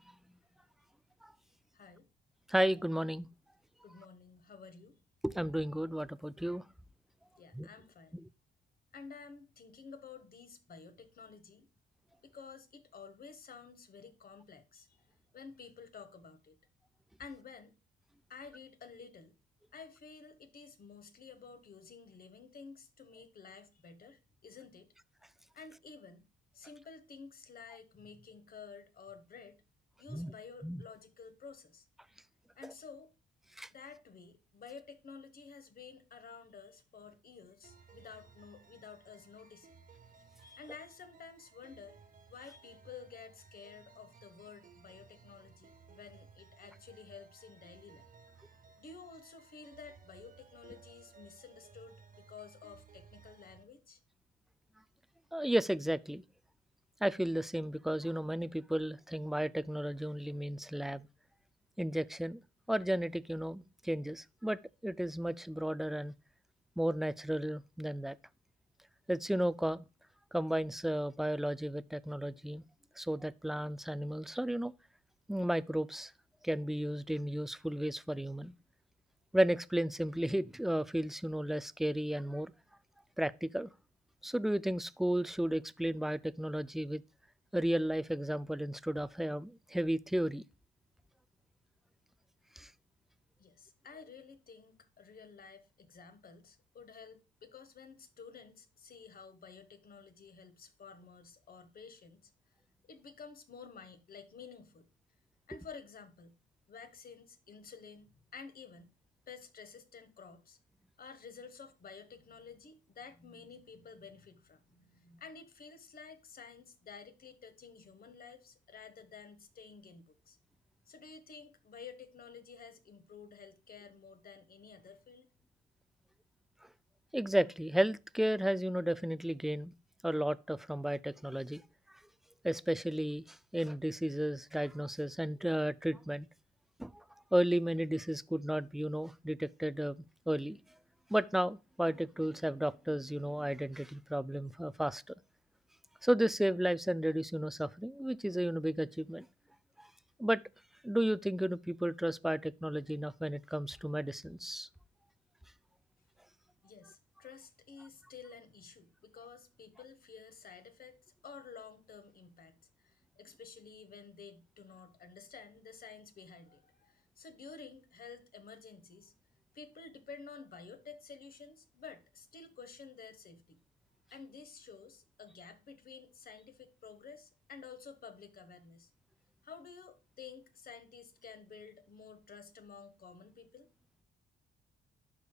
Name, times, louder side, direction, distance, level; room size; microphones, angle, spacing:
voice 1, 1.7-2.1 3.8-5.0 7.4-8.2 8.9-11.7 12.2-15.1 15.3-16.6 17.2-17.7 18.3-19.3 19.7-24.9 25.5-26.3 26.5-29.6 30.0-31.8 32.6-33.1 33.7-39.7 40.4-42.0 42.3-48.0 48.8-54.0 93.4-102.3 102.9-104.9 105.5-106.4 106.7-108.9 109.3-110.6 111.0-120.4 120.9-125.3 156.6-161.0 161.2-169.1 169.5-173.6 174.1-178.9 179.4-183.7, left 5 dB, 45° left, 1.4 m, -52 dB
voice 2, 2.5-3.3 5.2-6.6 7.5-7.7 30.1-30.3 30.6-30.8 33.6-33.7 55.3-56.2 57.0-61.1 61.8-62.4 62.7-66.1 66.8-68.2 69.1-69.8 70.3-72.6 73.0-74.7 75.3-76.1 76.4-78.5 79.3-82.5 83.2-83.7 84.2-87.0 87.5-90.4 92.6-92.7 127.1-129.7 130.0-131.6 132.4-136.3 136.8-137.0 137.3-140.6 141.1-145.0 146.0-149.3 149.8-149.9 150.2-150.4 150.8-154.7, right 1 dB, ahead, 0.3 m, -33 dB
sound 1, 37.6-53.6, right 5 dB, 45° right, 1.4 m, -60 dB
12.0 x 4.9 x 2.3 m
cardioid pair, 90°, 20 cm